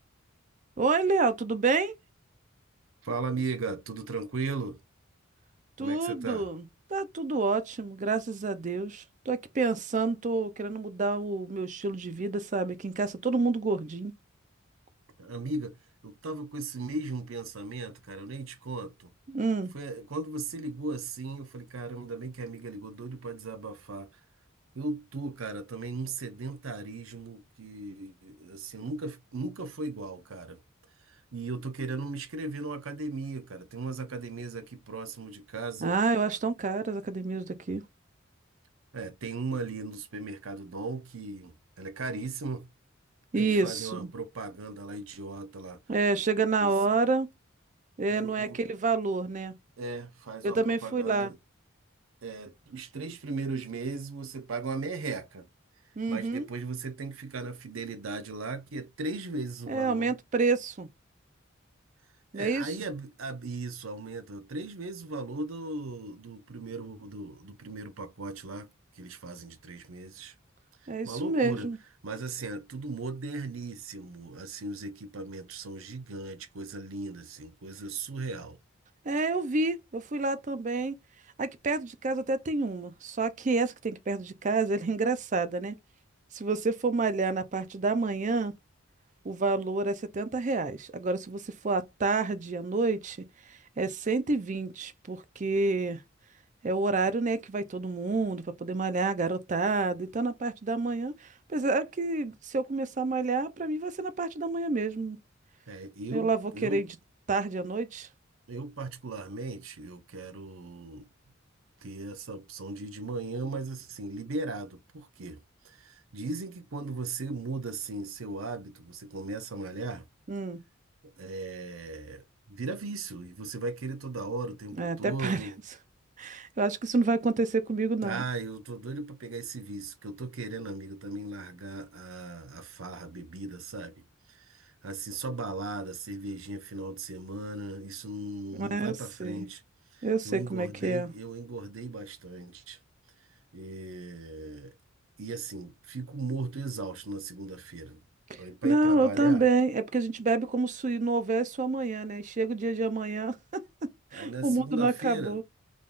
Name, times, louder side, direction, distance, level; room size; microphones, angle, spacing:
voice 1, 0.8-1.9 5.8-6.6 6.9-14.1 19.3-19.7 35.8-37.8 43.3-44.1 45.9-47.3 48.0-49.5 50.4-51.3 56.0-56.5 59.7-60.9 62.3-62.7 70.9-71.8 79.0-81.0 81.4-85.7 86.3-88.5 89.2-93.2 93.8-96.0 96.6-105.2 106.1-106.9 107.3-108.1 120.3-120.6 124.8-125.5 126.2-128.2 138.5-138.9 139.2-139.5 140.0-141.1 148.3-153.6 154.1-155.4, right 3 dB, 35° right, 0.5 m, -28 dB
voice 2, 3.0-4.8 5.8-6.5 15.2-15.8 16.0-19.1 19.7-24.1 24.7-30.6 31.1-36.0 38.9-42.7 43.3-45.8 46.6-46.7 48.1-48.6 49.8-51.4 52.2-55.5 56.1-60.1 62.3-68.7 69.0-70.3 71.0-71.7 72.0-78.6 105.7-106.9 108.5-111.1 111.8-120.1 121.2-125.6 128.0-133.9 134.3-139.6 139.9-142.8 143.5-144.7 145.2-148.0 148.4-149.4 154.1-155.4, right 3 dB, 80° right, 0.7 m, -37 dB
3.7 x 3.5 x 2.4 m
head